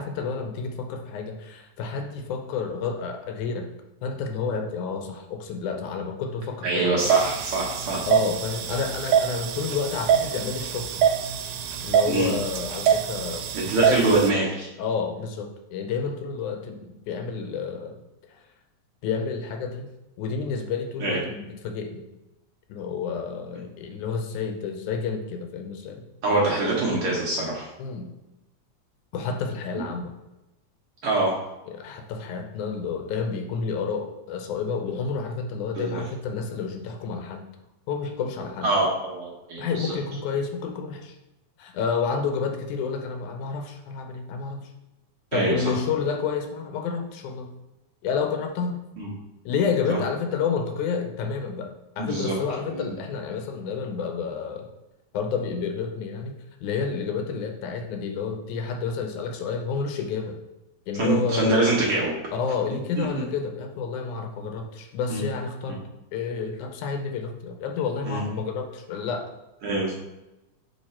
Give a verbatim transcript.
عارف أنت اللي هو لمّا تيجي تفكّر في حاجة، فحد يفكّر غ أ غيرك، فأنت اللي هو يا ابني آه صح، أقسم بالله صح أنا ب كنت بافكّر كده أيوه برضه. صح، صح، صح. آه فاهم، أنا أنا أنا طول الوقت على فكرة بيعمل لي الشُكر، اللي هو إمم. على فكرة أنت داخل جوّه دماغي. آه بالضبط، يعني دايمًا طول الوقت بيعمل بيعمل الحاجة دي، ودي بالنسبة لي طول الوقت أيوه. بتفاجئني، اللي هو إمم. اللي هو إزاي أنت إزاي جامد كده، فاهم إزاي؟ هو تحليلاته ممتازة الصراحة. إمم. وحتى في الحياة العامة. آه. حتى في حياتنا اللي دايمًا بيكون ليه آراء صائبة، وعمره عارف أنت اللي هو دايمًا عارف أنت الناس اللي مش بتحكُم على حد، هو ما بيحكمش على حد، آه، عادي ممكن يكون بالضبط. كويس، ممكن يكون وِحِش، آآ وعنده إجابات كتير يقول لك أنا ما ما أعرفش أنا هاعمل إيه، أنا ما أعرفش. طب أيوه صح. والشغل ده كويس ما ما جرّبتش والله، يعني لو جرّبت هاعرف. إمم. ليه إجابات صح. عارف أنت اللي هو منطقية تمامًا بقى، عارف أنت بس هو بالضبط. عارف أنت ال إحنا يعني مثلًا دايمًا ب ب الحوار ده بي بيرهقني يعني، اللي هي الإجابات اللي هي بتاعتنا دي، اللي هو بتيجي حد مثلًا يسألك سؤال هو ما لوش إجابة، يعني اللي فأن هو فأنت لازم تجاوب. آه، ليه كده والّا إمم. كده؟ يا ابني والله ما أعرف ما جرّبتش، بس إمم، يعني اخترت، إمم. آآ طب ساعدني في الاختيار، يا ابني والله ما أعرف إمم. ما جرّبتش، لأ. أيوه صح.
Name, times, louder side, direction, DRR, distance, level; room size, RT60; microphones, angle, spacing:
voice 1, 0.0-3.7 4.0-6.9 8.1-11.1 11.8-13.5 13.8-14.0 14.8-17.9 19.0-19.9 20.2-22.0 22.7-26.1 27.8-28.1 29.1-30.1 31.7-37.4 37.9-38.7 39.6-41.2 41.6-44.7 45.3-47.5 48.0-48.8 49.5-54.7 55.1-60.4 60.9-61.7 62.3-65.8 66.1-69.3, left 5 dB, 80° left, 4 dB, 2.2 m, -30 dB
voice 2, 6.6-8.0 12.1-12.3 13.5-14.7 21.0-21.2 26.2-27.7 31.0-31.4 35.7-36.0 38.6-39.9 45.3-45.7 49.0-49.1 49.9-50.0 52.0-52.4 52.7-52.9 61.0-62.1 63.0-63.2 65.1-65.2 68.0-68.2 69.6-69.9, right 2 dB, 60° right, -3 dB, 1.6 m, -24 dB
sound 1, 7.0-14.3, right 8 dB, 90° right, 2.1 m, -25 dB
6.4 x 4.4 x 4.3 m, 0.98 s
omnidirectional pair, 3.5 m